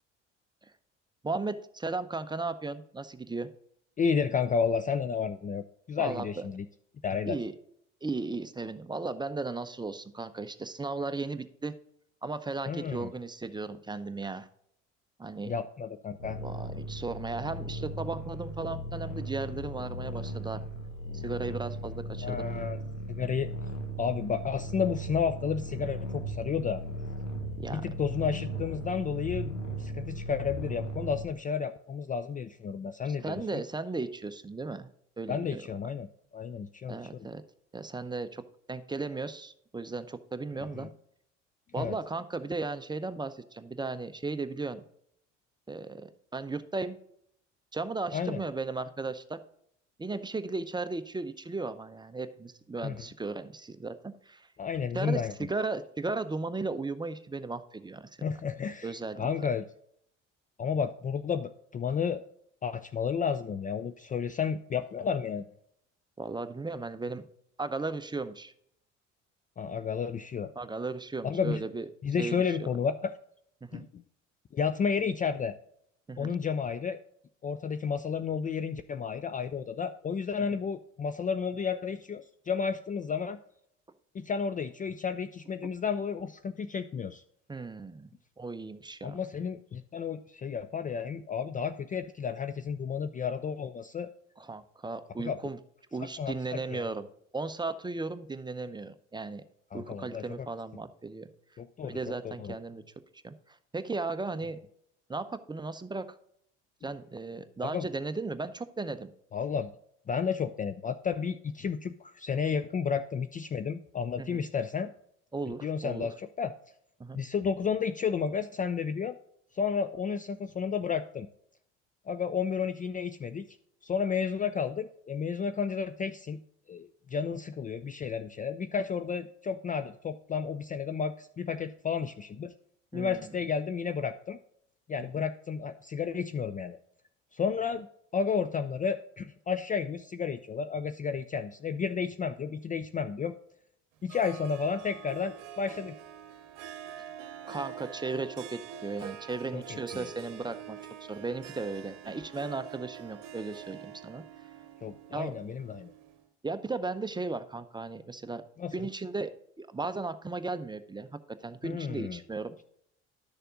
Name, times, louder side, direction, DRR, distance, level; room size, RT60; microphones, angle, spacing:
voice 1, 1.2-3.5 6.0-6.5 7.3-7.5 8.0-11.7 12.2-14.5 15.2-15.5 16.4-20.6 21.1-22.5 27.6-27.8 33.2-34.9 35.2-35.6 36.9-37.4 37.7-38.4 38.7-40.9 41.7-44.8 45.7-47.0 47.7-49.4 50.0-54.5 54.9-58.1 58.8-59.3 66.2-67.2 67.6-68.5 70.6-71.9 72.2-72.7 73.6-73.8 76.1-76.4 87.5-88.1 88.4-89.2 94.4-95.6 95.9-97.1 97.3-99.4 99.7-101.3 101.8-102.8 103.2-104.6 105.1-106.2 106.8-109.1 114.2-114.4 115.3-116.1 117.0-117.2 132.9-133.3 135.2-135.3 147.5-154.2 155.1-155.3 156.4-158.4 158.7-159.3 159.6-162.6, right 3 dB, 10° right, 11 dB, 0.7 m, -36 dB
voice 2, 4.0-6.7 7.0-7.4 12.7-13.1 15.5-16.4 22.2-22.8 23.1-23.5 24.0-26.8 27.7-29.5 29.8-33.6 35.3-36.1 36.3-37.0 40.6-40.9 41.8-42.0 48.1-48.4 52.8-53.0 54.6-55.5 58.2-59.7 60.6-62.2 62.6-65.5 69.6-70.5 71.2-71.6 72.0-73.1 73.7-74.0 74.5-75.6 76.2-77.0 77.4-83.4 84.1-87.2 89.0-94.1 95.2-95.4 96.2-96.9 99.7-100.2 101.6-102.0 102.2-102.6 107.7-107.9 109.3-109.7 110.1-114.9 115.6-116.5 117.1-119.2 119.5-121.3 122.1-123.5 123.8-126.4 126.7-132.5 132.9-134.4 134.9-136.8 137.3-137.9 138.1-143.3 144.0-145.9 149.5-150.1 154.8-155.9 158.6-158.7 161.6-162.2, left 6 dB, 20° left, 11 dB, 0.4 m, -32 dB
sound 1, 16.2-31.3, right 1 dB, 85° left, 1.5 m, -37 dB
Harp, 144.1-156.3, right 9 dB, 60° right, 1.0 m, -46 dB
11.5 x 6.7 x 3.8 m, 0.70 s
hypercardioid pair, 60°, 36 cm